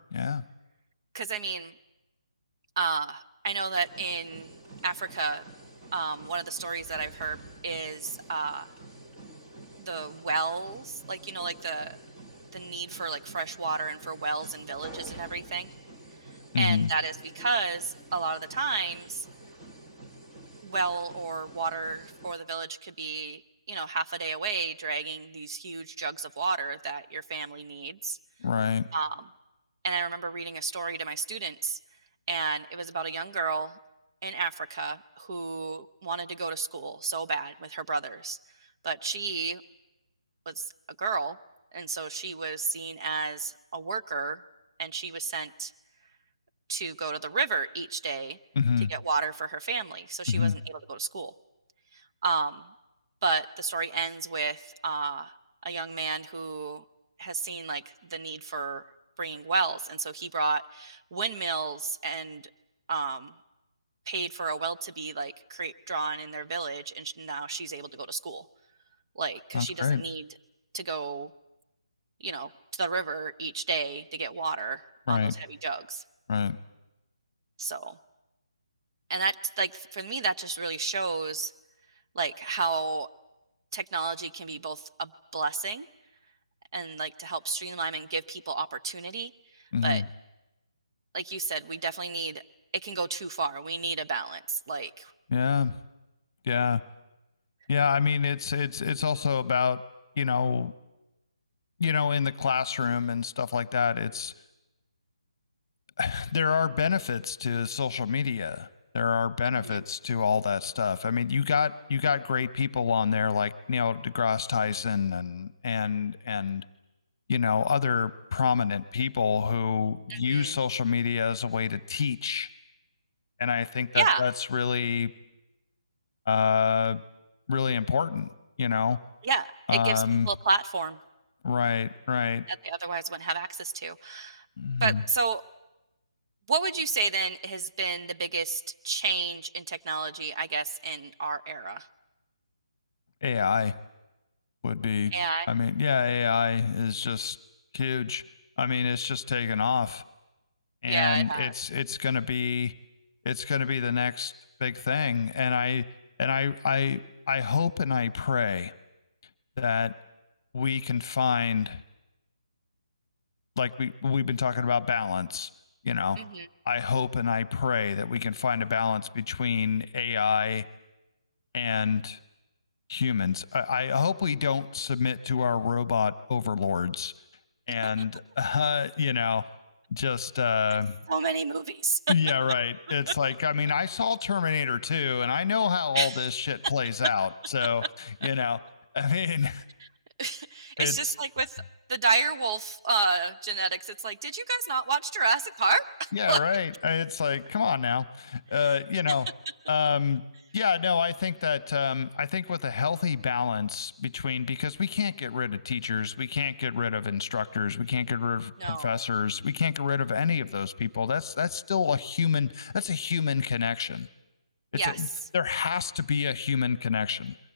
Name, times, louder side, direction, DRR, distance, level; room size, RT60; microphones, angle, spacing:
voice 1, 0.1-0.4 16.5-16.9 28.4-28.9 48.6-48.9 50.3-50.6 69.5-70.0 75.1-75.3 76.3-76.6 89.7-90.0 95.3-95.8 96.4-96.8 97.7-99.8 100.2-100.7 101.8-104.3 106.0-108.7 108.9-116.6 117.3-122.5 123.4-125.1 126.3-127.0 127.5-128.3 128.6-129.0 129.7-130.3 131.4-132.5 134.6-135.0 143.2-143.8 144.6-145.1 145.5-147.4 147.7-148.2 148.6-150.0 150.8-152.7 153.2-154.3 154.6-155.9 156.2-157.0 157.3-158.7 159.6-159.9 160.5-161.8 163.6-165.5 165.8-166.2 166.7-170.7 171.5-172.2 172.9-177.1 177.7-179.5 179.9-181.0 182.1-188.6 188.9-189.6 190.8-191.0 196.1-199.3 199.7-200.2 200.5-214.1 214.8-215.1 215.3-217.4, left 6 dB, 40° left, 17 dB, 1.0 m, -27 dB
voice 2, 1.1-1.7 2.8-4.5 4.8-5.4 5.9-8.7 9.8-12.0 12.5-15.7 16.6-19.2 20.6-23.4 23.7-28.2 28.9-29.2 29.8-31.8 32.3-33.8 34.2-38.4 38.8-39.6 40.5-40.6 41.0-41.4 41.7-44.4 44.8-45.7 46.7-48.4 48.9-51.3 52.2-52.7 53.2-55.3 55.6-56.8 57.2-57.8 58.1-58.8 59.2-62.4 62.9-63.3 64.1-68.5 69.2-70.3 70.7-71.3 72.2-74.8 75.1-76.0 77.6-78.0 79.1-81.5 82.1-83.1 83.7-85.9 86.7-89.3 89.8-90.0 91.1-92.4 92.8-95.1 109.5-109.8 120.1-120.6 123.9-124.3 129.2-131.0 132.5-134.4 134.8-135.4 136.5-141.9 145.1-145.5 150.9-151.5 166.2-166.5 181.1-182.0 185.9-186.3 190.2-191.5 191.9-196.4 198.6-198.8 208.6-209.0 214.7-215.0, right 4 dB, 40° right, 9 dB, 0.9 m, -31 dB
sound 1, 3.7-22.4, right 2 dB, 15° right, 1.3 m, -48 dB
29.5 x 22.5 x 7.9 m, 0.96 s
hypercardioid pair, 165°, 3 cm